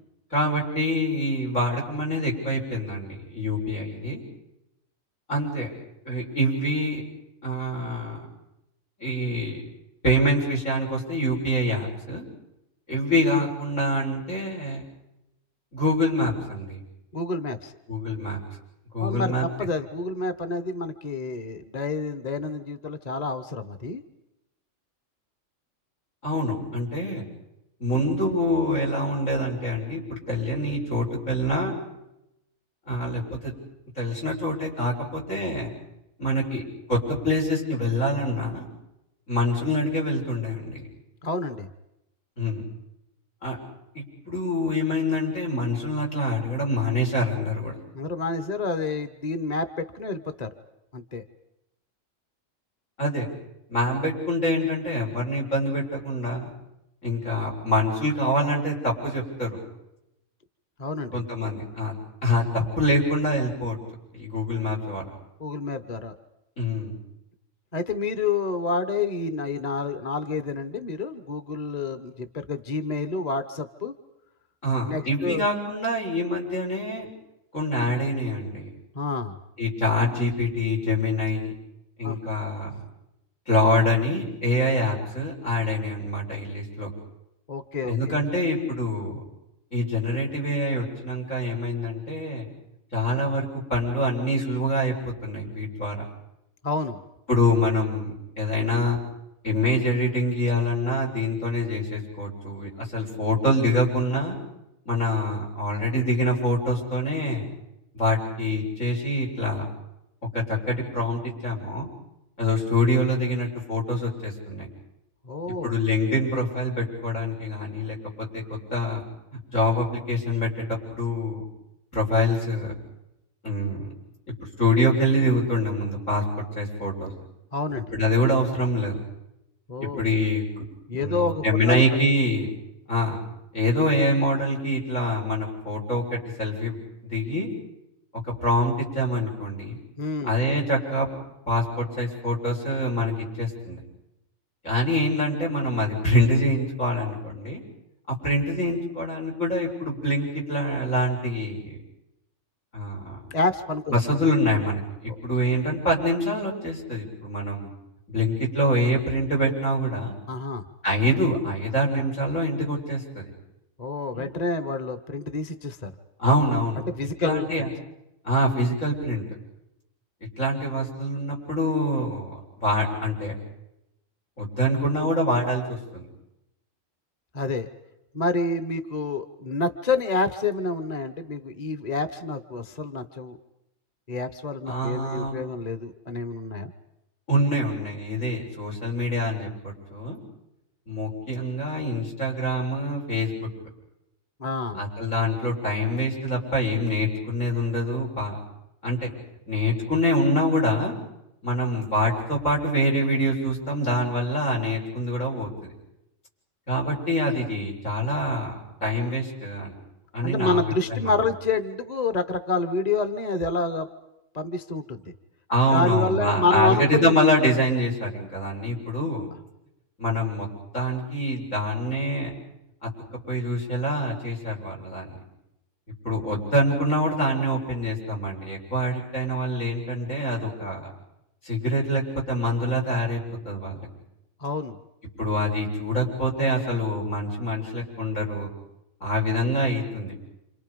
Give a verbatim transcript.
కాబట్టి ఈ వాడకం అనేది ఎక్కువైపోయిందండి యూపీఐది. అంతే. ఇ ఇవి ఆహ్, ఈ పేమెంట్స్ విషయానికొస్తే యూపీఐ యాప్స్. ఇవి గాకుండా అంటే గూగుల్ మ్యాప్స్ అండి. Google maps. Google maps. అవును. గూగుల్ మరి మ్యాప్స్ ఎక్ తప్పదది. గూగుల్ మ్యాప్ అనేది మనకి డై దైనందిన జీవితంలో చాలా అవసరం అది. అవును. అంటే ముందు ఎలా ఉండేదంటే అండి, ఇప్పుడు తెలియని చోటుకి వెళ్ళినా ఆహ్, లేకపోతే తెలిసిన చోటే కాకపోతే మనకి కొత్త ప్లేసెస్‌కి వెళ్ళాలన్నా మనుషుల్ని అడిగే వెళ్తుండే అండి. అవునండి. హ్మ్. ఆహ్, ఇప్పుడు ఏమైందంటే మనుషుల్ని అట్లా అడగడం మానేశారు అందరూ గూడా. అందరూ మానేసారు. అది దీన్ని మ్యాప్ పెట్టుకొని వెళ్ళిపోతారు. అంతే. అదే. మ్యాప్ బెట్టుకుంటే ఏంటంటే ఎవరిని ఇబ్బంది పెట్టకుండా ఇంకా మనుషులు కావాలంటే తప్పు చెప్తరు. అవునండి. కొంతమంది. ఆ! ఆ తప్పు లేకుండా ఎళ్ళిపోవచ్చు. ఈ గూగుల్ మ్యాప్స్ ద్వారా. గూగుల్ మ్యాప్ ద్వారా. హ్మ్. అయితే మీరు వాడే ఈ న ఈ నాలుగు నాలుగైదేనండి మీరు? గూగుల్ చెప్పారు కదా! జీమెయిల్, వాట్సాప్ ఆ! నెక్స్ట్ ఇవి గాకుండా ఈ మధ్యనే కొన్ని యాడ్ అయినాయండి. ఆ! ఈ చాట్ జీపీటీ, జెమినై ఆ! ఇంకా క్లాడ్ అని ఏఐ యాప్స్ యాడ్ అయినాయన్నమాట ఈ లిస్ట్‌లోకి. ఓకే. ఓకే. ఎందుకంటే ఇప్పుడు ఈ జనరేటివ్ ఏఐ వచ్చినంక ఏమైందంటే చాలా వరకు పనులు అన్నీ సులువుగా అయిపోతున్నాయి వీటి ద్వారా. అవును. ఇప్పుడు మనం ఏదైనా ఇమేజ్ ఎడిటింగ్ జేయాలన్నా దీంతోనే జేసేసుకోవచ్చు. అసలు ఫోటోలు దిగకున్నా మన ఆల్రెడీ దిగిన ఫోటోస్‌తోనే వాటికి ఇచ్చేసి ఇట్లా ఒక చక్కటి ప్రాంప్ట్ ఇచ్చామో, ఏదో స్టూడియోలో దిగినట్టు ఫోటోస్ వచ్చేస్తున్నాయి. ఓహ్! ఇప్పుడు లింక్డ్ఇన్ ప్రొఫైల్ పెట్టుకోవడానికి గానీ, లేకపోతే కొత్త జాబ్ అప్లికేషన్ పెట్టేటప్పుడు ప్రొఫైల్స్ హ్మ్. ఇప్పుడు స్టూడియోకెళ్ళి దిగుతుండే ముందు పాస్‌పోర్ట్ సైజ్ ఫోటోస్. అవునండి. ఇప్పుడది గూడా అవసరం లేదు. ఓహ్! ఇప్పుడు ఈ గు ఏదో హ్మ్. ఒక ప్రొఫైల్ పె జెమినైకి ఆ! ఏదో ఏఐ మోడల్‌కి ఇట్లా మన ఫోటో ఒకటి సెల్ఫీ దిగి, ఒక ప్రాంప్ట్ ఇచ్చామనుకోండి, హ్మ్. అదే చక్కగా పాస్‌పోర్ట్ సైజ్ ఫోటోస్ మనకిచ్చేస్తుంది. కానీ ఏందంటే, మనం అది ప్రింట్ చేయించుకోవాలనుకోండి, ఆ ప్రింట్ చేయించుకోవడానికి కూడా ఇప్పుడు బ్లింక్ ఇట్లా లాంటి ఆహ్, యాప్స్ పనికొస్తాయి. వసతులున్నాయి మనకి. ఓ ఇప్పుడు ఏంటంటే పది నిమిషాల్లో వచ్చేస్తది. ఇప్పుడు మనం బ్లింకిట్‌లో ఏ ప్రింట్ పెట్టినా గూడా ఆహా! ఐదు, ఐదు, ఆరు నిమిషాల్లో ఇంటికొచ్చేస్తది. ఓహ్! హ్మ్. వెంటనే వాళ్ళు ప్రింట్ తీసి ఇచ్చేస్తారు. అవునవును. అంటే ఫిజికల్ ఇట్లాంటి ప్రింట్స్. ఆ! Physical print. ఇట్లాంటి వస్తువులున్నప్పుడు వా అంటే వద్దనుకున్నా గూడా వాడాల్సొస్తుంది. అదే. మరి మీకు నచ్చని యాప్స్ ఏమైనా ఉన్నాయండి? మీకు ఈ యాప్స్ నాకు అస్సలు నచ్చవు. ఈ యాప్స్ వల్ల నాకేమీ ఆహ్, ఉపయోగం లేదు అనేమైనా ఉన్నాయా? ఉన్నాయి. ఉన్నాయి. ఇదే సోషల్ మీడియా అని జెప్పొచ్చు. ముఖ్యంగా ఇన్‌స్టాగ్రామ్, ఫేస్‌బుక్. ఆ! అసలు దాంట్లో టైమ్ వేస్ట్ తప్ప ఏం నేర్చుకునేదుండదు. ప అంటే నేర్చుకునేయి ఉన్నా గూడా, మనం వాటితో పాటు వేరే వీడియోస్ జూస్తాం. దానివల్ల నేర్చుకుంది గూడా పోతది. కాబట్టి అది చాలా టైమ్ వేస్ట్ అని అంటే నా మన దృష్టి అభిప్రాయం అండి. మరల్చేందుకు రకరకాల వీడియోలని అది అలాగా పంపిస్తూ ఉంటుంది. దానివల్ల అవునవును. ఆ మనం అనుకున్న ఆల్గోరిథం అలా డిజైన్ జేశారింక దాన్ని. ఇప్పుడు మనం మొత్తానికి దాన్నే అతుక్కపోయి జూసేలా చేశారు వాళ్ళు దాన్ని. ఇప్పుడు వద్దనుకున్నా గూడా దాన్నే ఓపెన్ జేస్తామండి. ఎక్కువ అడిక్ట్ అయిన వాళ్ళేంటంటే అదొక సిగరెట్ లేకపోతే మందులా తయారైపోతది వాళ్ళకి. అవును. ఇప్పుడు అది చూడకపోతే అసలు మనిషి మనిషి లెక్కుండరు. ఆ విధంగా అయితుంది.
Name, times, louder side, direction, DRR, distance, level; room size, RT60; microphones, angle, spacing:
voice 1, 0.3-4.2 5.3-5.7 6.0-7.0 7.4-8.3 9.0-9.6 10.0-12.2 12.9-14.8 15.7-16.8 17.9-18.4 18.9-19.5 26.2-27.3 27.8-31.8 32.9-33.5 34.0-35.7 36.2-36.6 36.9-38.7 39.3-40.9 42.4-42.6 43.4-43.6 43.9-47.8 53.0-53.3 53.7-56.5 57.0-59.6 61.1-61.9 62.2-63.8 64.1-65.1 66.6-66.9 74.6-77.1 77.5-78.7 79.6-81.5 82.0-82.7 83.5-86.9 87.9-89.2 89.7-92.4 92.9-96.0 97.3-99.0 99.4-104.4 104.9-107.5 107.9-109.7 110.3-111.9 112.4-114.7 115.6-118.0 118.3-119.0 119.5-121.4 121.9-122.7 123.4-123.9 124.6-126.2 126.5-127.1 127.9-129.0 130.0-130.6 131.0-132.5 132.9-133.2 133.5-136.8 137.1-137.5 138.2-139.8 140.2-141.1 141.5-143.8 144.6-147.6 148.1-151.7 152.7-153.2 153.9-157.7 158.1-160.1 160.8-163.3 164.1-164.3 166.2-166.8 167.2-167.7 168.2-169.2 170.4-173.3 174.4-176.1 184.7-185.4 187.3-190.2 190.9-193.3 194.7-198.3 198.8-199.1 199.5-200.9 201.4-205.7 206.7-208.6 208.8-209.7 210.1-210.6 210.9-211.1 215.5-219.3 220.0-220.5 220.7-222.3 222.8-222.9 223.3-225.2 226.0-230.9 231.4-233.9 235.2-238.5 239.0-240.1, left 1 dB, 85° left, 0 dB, 7.9 m, -25 dB
voice 2, 17.1-17.7 19.0-24.0 41.2-41.7 47.9-50.5 50.9-51.2 60.8-61.2 65.4-66.1 67.7-73.9 74.8-75.4 78.9-79.3 82.0-82.2 87.5-88.2 96.6-97.0 115.2-115.7 127.5-127.9 129.7-130.0 130.9-131.8 140.0-140.4 153.3-153.9 160.3-160.6 163.8-165.9 166.9-167.7 177.3-177.7 178.1-183.4 184.1-186.7 194.4-194.8 210.2-213.9 214.3-215.0 215.7-217.1 234.4-234.8, left 3 dB, 35° left, 9 dB, 1.2 m, -28 dB
29.0 x 28.0 x 5.3 m, 0.87 s
omnidirectional pair, 1.4 m